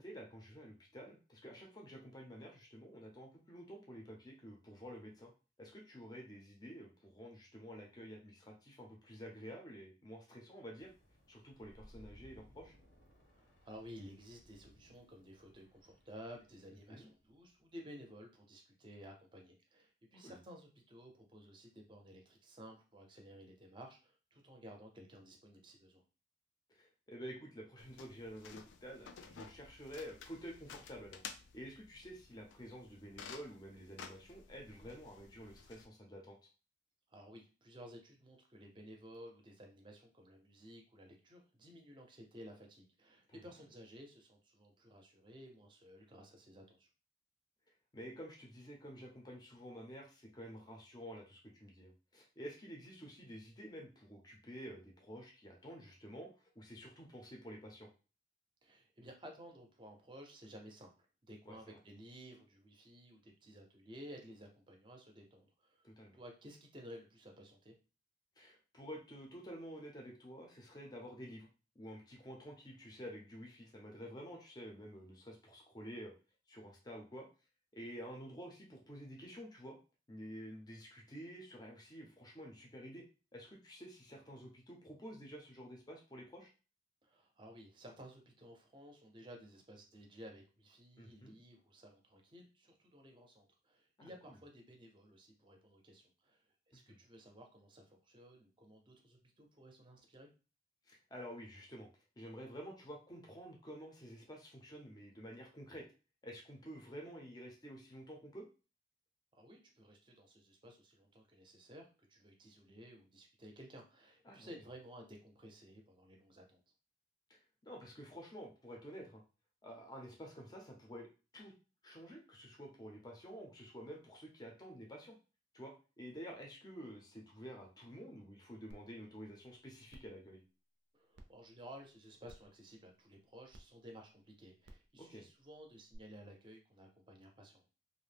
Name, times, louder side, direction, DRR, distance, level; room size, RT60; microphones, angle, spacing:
voice 1, 0.0-5.3 5.6-10.9 11.3-12.7 16.9-17.1 20.1-20.4 26.7-31.2 31.5-36.4 43.3-43.6 47.9-56.3 56.6-57.9 61.5-61.8 65.8-66.2 68.4-71.5 71.8-76.1 76.5-77.3 77.7-79.8 80.1-83.0 83.3-86.5 91.0-91.4 94.0-94.4 96.9-97.0 100.8-101.9 102.2-105.9 106.2-108.5 114.2-114.5 117.3-119.2 119.6-121.1 121.3-121.5 121.8-125.2 125.5-130.4 135.0-135.2, equal, 20° left, 0 dB, 0.5 m, -50 dB
sound 1, 10.8-17.7, equal, 60° left, 0.7 m, -64 dB
voice 2, 13.3-26.0 37.1-46.9 58.6-60.9 61.2-65.9 66.1-67.7 87.0-100.3 109.3-116.6 130.9-137.6, equal, 25° right, 2 dB, 0.6 m, -55 dB
sound 2, 27.8-35.9, left 6 dB, 85° left, 0.3 m, -54 dB
sound 3, 128.7-128.8 129.3-129.4 129.9-130.1 131.2-131.3 132.3-132.5 133.5-133.6 134.6-134.9 135.9-136.0, right 1 dB, 85° right, 0.4 m, -55 dB
2.5 x 2.1 x 3.3 m, 0.33 s
head